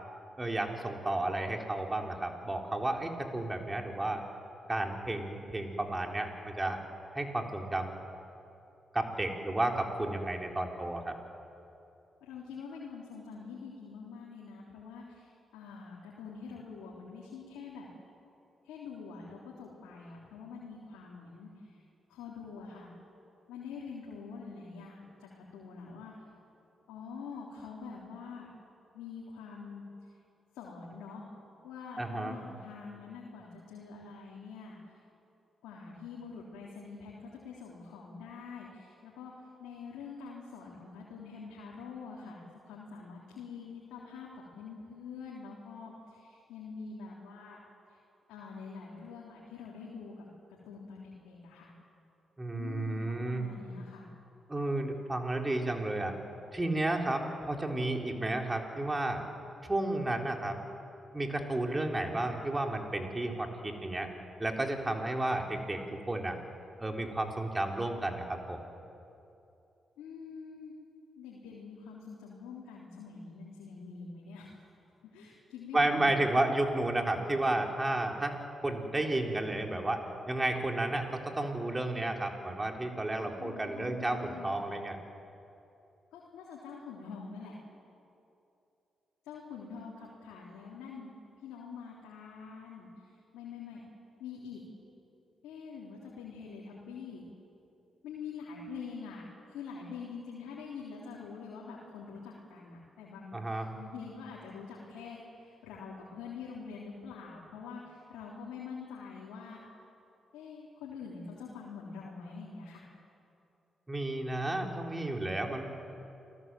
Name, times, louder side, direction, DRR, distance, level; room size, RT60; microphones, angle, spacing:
voice 1, 0.4-4.2 4.7-6.8 7.1-8.0 8.9-11.2 32.0-32.3 52.4-53.4 54.5-56.2 56.5-59.2 59.6-60.6 61.1-64.1 64.4-66.4 66.8-68.6 75.7-78.3 78.6-85.0 103.3-103.7 113.9-115.7, right 2 dB, 25° right, 2 dB, 4.1 m, -32 dB
voice 2, 12.2-17.9 18.6-21.8 22.1-22.9 23.5-26.3 26.9-28.5 28.9-29.8 30.5-31.2 31.6-34.8 35.6-47.6 47.9-48.0 48.3-50.2 50.7-51.7 52.5-54.0 70.0-70.7 71.2-74.5 75.0-76.3 83.2-84.7 86.1-87.6 89.2-91.1 91.4-93.8 94.2-94.6 95.4-97.2 98.0-109.6 110.3-112.9, left 5 dB, 80° left, -4 dB, 3.5 m, -45 dB
28.5 x 19.0 x 7.8 m, 2.8 s
hypercardioid pair, 40°, 0 cm